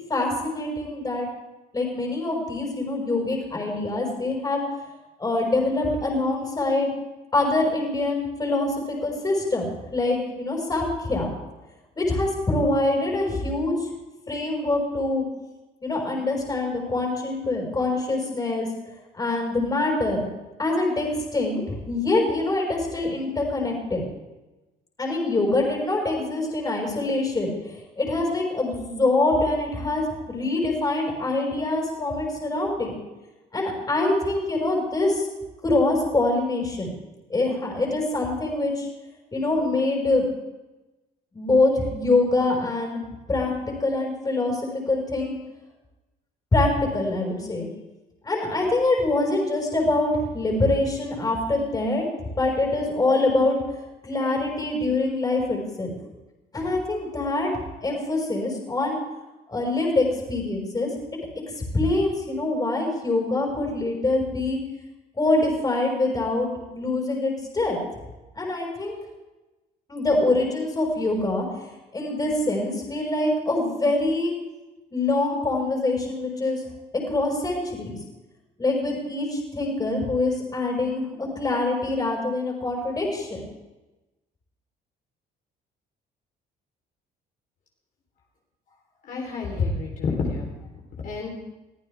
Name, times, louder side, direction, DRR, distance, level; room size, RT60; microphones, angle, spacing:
voice 1, 0.1-1.3 1.7-4.6 5.2-6.9 7.3-11.3 12.0-13.7 14.3-15.3 15.8-18.7 19.1-20.2 20.6-21.1 21.3-24.1 25.0-32.9 33.5-35.2 35.6-36.9 37.3-38.9 39.3-40.3 41.3-43.0 43.3-43.5 43.8-45.4 46.5-47.7 48.2-52.0 52.4-53.6 54.0-55.9 56.5-57.5 57.8-59.0 59.5-60.9 61.7-64.6 65.2-67.8 68.4-69.0 69.9-71.4 71.9-74.3 74.9-76.6 77.1-78.0 78.6-83.4, left 2 dB, 20° left, 0 dB, 5.3 m, -24 dB
voice 2, 89.0-90.5 91.0-91.3, left 4 dB, 55° left, -2 dB, 3.9 m, -28 dB
23.5 x 14.5 x 3.6 m, 1.1 s
cardioid pair, 110°, 17 cm